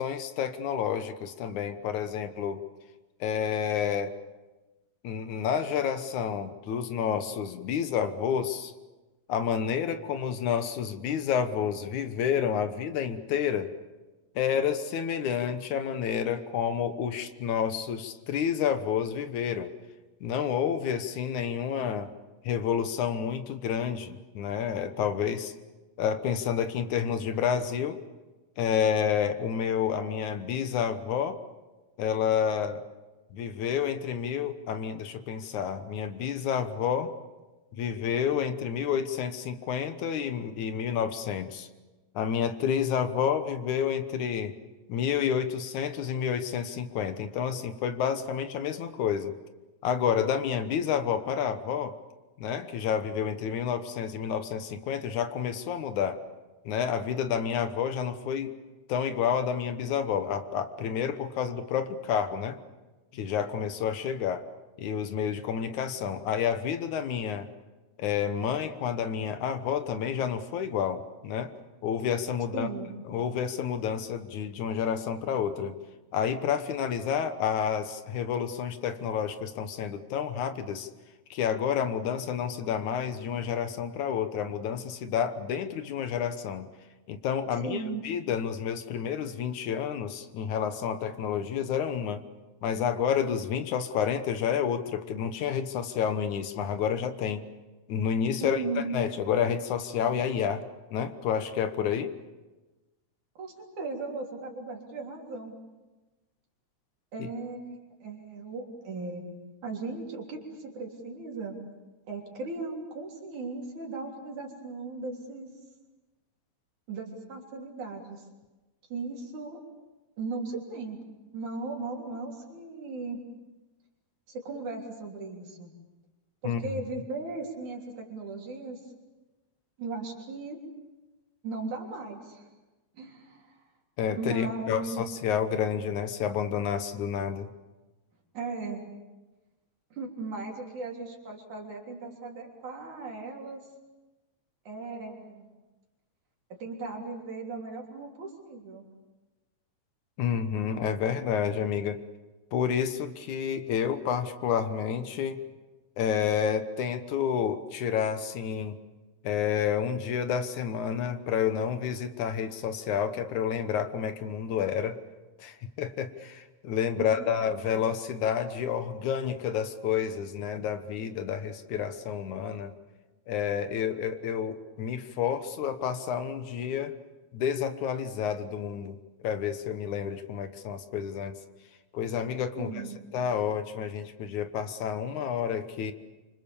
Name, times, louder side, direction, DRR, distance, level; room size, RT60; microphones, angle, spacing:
voice 1, 0.0-2.6 3.2-4.1 5.0-8.7 9.3-13.7 14.4-19.7 20.2-22.1 22.4-25.5 26.0-28.0 28.6-31.4 32.0-32.8 33.3-37.1 37.7-41.7 42.1-44.5 44.9-49.3 49.8-51.9 52.4-56.2 56.7-58.5 58.9-62.6 63.1-64.4 64.8-67.5 68.0-71.5 71.8-72.7 73.1-75.8 76.1-80.9 81.3-86.7 87.1-92.2 92.6-97.4 97.9-100.6 100.9-102.1 107.2-107.3 126.4-126.6 134.0-137.5 150.2-152.0 152.5-155.4 156.0-158.8 159.2-165.0 165.4-172.7 173.3-176.9 177.3-179.0 179.2-181.4 181.9-182.7 183.1-185.9, left 8 dB, 75° left, 10 dB, 2.6 m, -29 dB
voice 2, 72.5-72.9 87.6-88.0 98.4-98.9 103.4-105.5 107.1-107.8 108.0-109.2 109.6-111.6 112.1-115.6 116.9-118.2 118.9-119.6 120.2-121.0 121.3-123.2 124.3-125.7 126.4-128.8 129.8-130.6 131.4-132.5 132.9-133.6 134.2-135.0 138.3-138.9 140.0-143.6 144.7-145.5 146.6-148.9 167.0-167.7 182.6-183.0, right 3 dB, 70° right, 0 dB, 4.9 m, -37 dB
27.0 x 25.5 x 7.1 m, 1.1 s
omnidirectional pair, 3.5 m